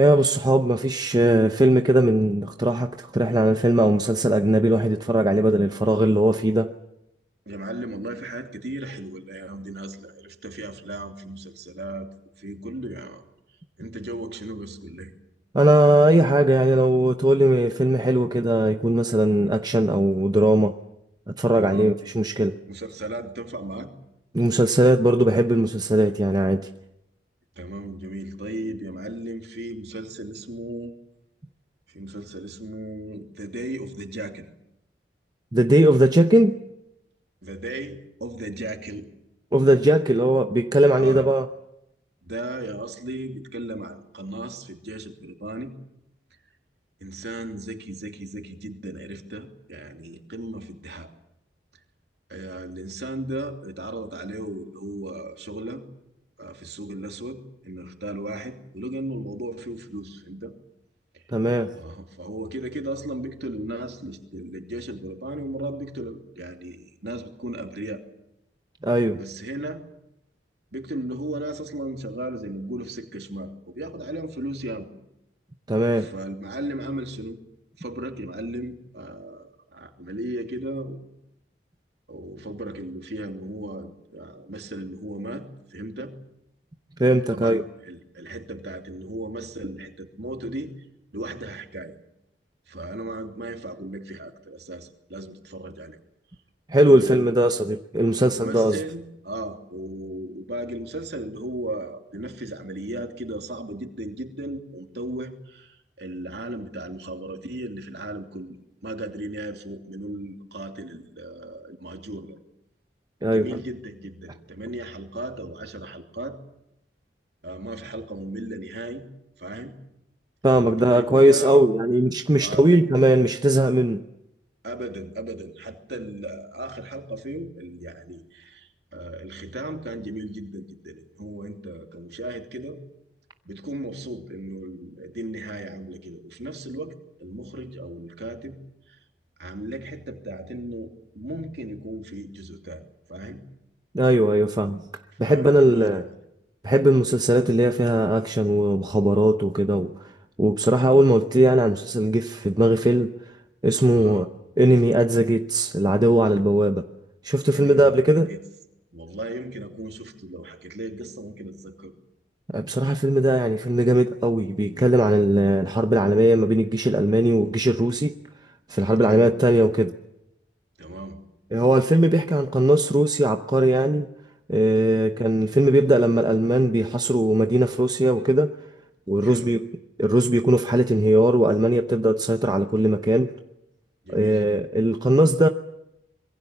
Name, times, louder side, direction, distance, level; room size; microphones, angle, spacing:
voice 1, 0.0-6.7 15.5-20.7 21.3-22.6 24.3-26.7 35.5-36.6 39.5-41.5 61.3-61.7 68.8-69.2 75.7-76.1 87.0-87.6 96.7-98.8 113.2-113.6 120.4-124.0 143.9-144.8 145.2-146.0 146.6-149.9 150.4-153.1 153.6-154.3 154.6-156.9 157.2-158.3 162.5-168.1 168.7-169.9 171.5-174.1 174.5-178.5 179.1-179.6 180.0-183.3 184.1-185.5, right 1 dB, 20° right, 0.8 m, -19 dB
voice 2, 7.5-12.1 12.4-13.2 13.8-15.1 21.5-21.9 22.7-23.9 27.6-30.9 31.9-34.5 37.4-39.1 41.0-41.2 42.2-45.7 47.0-51.1 52.3-55.8 56.4-60.5 61.1-61.2 61.7-68.0 69.1-69.8 70.7-74.9 76.0-77.4 77.8-81.0 82.1-86.1 87.3-90.7 91.1-92.0 92.7-96.0 96.8-97.4 98.2-112.4 113.3-116.4 117.4-119.0 119.4-119.7 120.5-121.7 122.4-122.8 124.6-132.8 133.4-138.6 138.9-139.0 139.4-142.8 143.1-143.4 145.2-146.1 153.9-154.2 157.5-158.4 158.9-161.9 169.0-169.3 170.8-171.2 179.2-179.5 184.0-184.5, right 1 dB, 65° right, 2.9 m, -35 dB
26.0 x 22.5 x 7.1 m
head